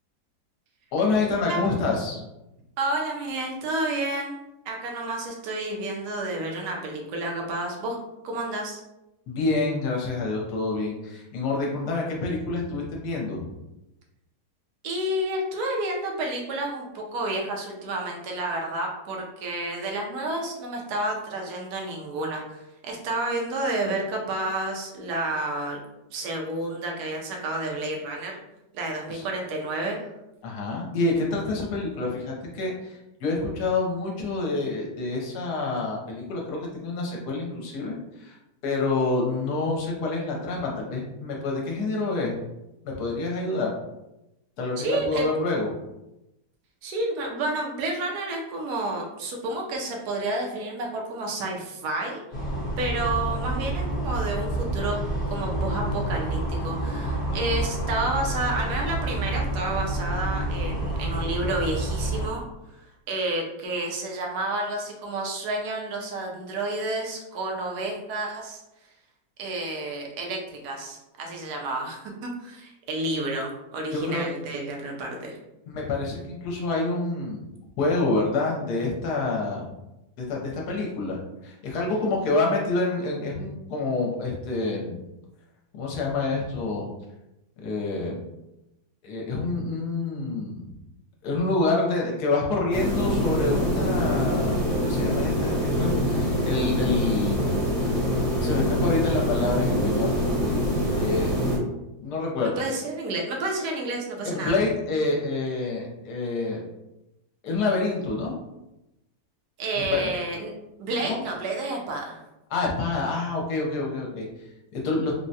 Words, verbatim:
Hola, Etana, ¿cómo estás? Hola Miguel, ¿todo bien? Acá nomás estoy viendo de ver una película capaz. ¿Vos cómo andás? Bien, gracias a Dios, todo bien. En orden, contame, ¿qué película estuviste viendo? Y estuve viendo películas un poco viejas últimamente, la verdad, porque de las nuevas no me estaba trayendo ninguna. Estaba viendo de ver capaz la segunda que habían sacado de Blade Runner, la de dos mil cuarenta y nueve. Ajá. ¿Y de qué trata esa película? Fíjate que yo he escuchado mucho de, de esa película, creo que tiene una secuela inclusive, pero no sé cuál es la trama. Tal vez me puede, ¿de qué género es? ¿Me podrías ayudar? Tal vez Sí, la puedo ver luego. Sí, bu- bueno, Blade Runner es como, supongo que se podría definir mejor como sci-fi, pero más bien es como de un futuro como post-apocalíptico. Estaba basada, al menos la primera estaba basada en, en un libro viejísimo eh, que se llamaba algo así como Sueñan los androides con ovejas eh, eléctricas, así se llamaba el libro Yo creo original de la primera parte. Me parece que incluso hay un juego, ¿verdad? De esta, de esta, de esta película. Es algo como que va metido en, en- es un, como, este, ¿cómo se llama esto? Eh, eh, es un, un- es un lugar de, que vas corriendo sobre una, ¿cómo se llama esta? Esto es el, el, se me escapa ahorita la palabra en español. Eh, no ¿Me recuerdo. puedes decir en inglés? ¿Me puedes decir en inglés? No pasa El nada. Blade eh, eh, eh, es un laberinto, ¿no? Me pa- Eh, Blade, ¿no? no, Blade es espada. Ah, espada. Ah, ok, ok, ok, ok. Entonces,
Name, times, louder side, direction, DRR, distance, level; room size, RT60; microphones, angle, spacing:
voice 1, 0.9-2.2 9.3-13.5 29.1-29.2 30.4-38.4 38.6-42.4 42.8-43.7 44.6-45.7 73.9-74.3 75.7-77.5 77.8-79.6 80.3-85.0 85.7-86.9 87.6-88.2 89.0-90.6 91.2-97.5 98.4-100.1 101.0-101.3 102.0-102.6 104.2-106.6 107.4-108.4 109.7-110.1 111.0-111.2 112.5-115.1, left 3 dB, 70° left, -1 dB, 1.1 m, -27 dB
voice 2, 2.8-8.0 8.2-8.8 14.8-25.8 26.1-28.4 28.7-30.0 44.8-45.3 46.8-52.2 52.8-55.0 55.3-62.4 63.1-68.6 69.4-75.4 102.4-104.5 109.6-110.5 110.8-112.2, right 2 dB, 70° right, 0 dB, 1.1 m, -30 dB
sound 1, 52.3-62.3, right 1 dB, 45° left, 0.7 m, -28 dB
sound 2, 92.7-101.6, equal, 35° right, 0.8 m, -25 dB
3.5 x 2.1 x 2.6 m, 0.92 s
omnidirectional pair, 1.8 m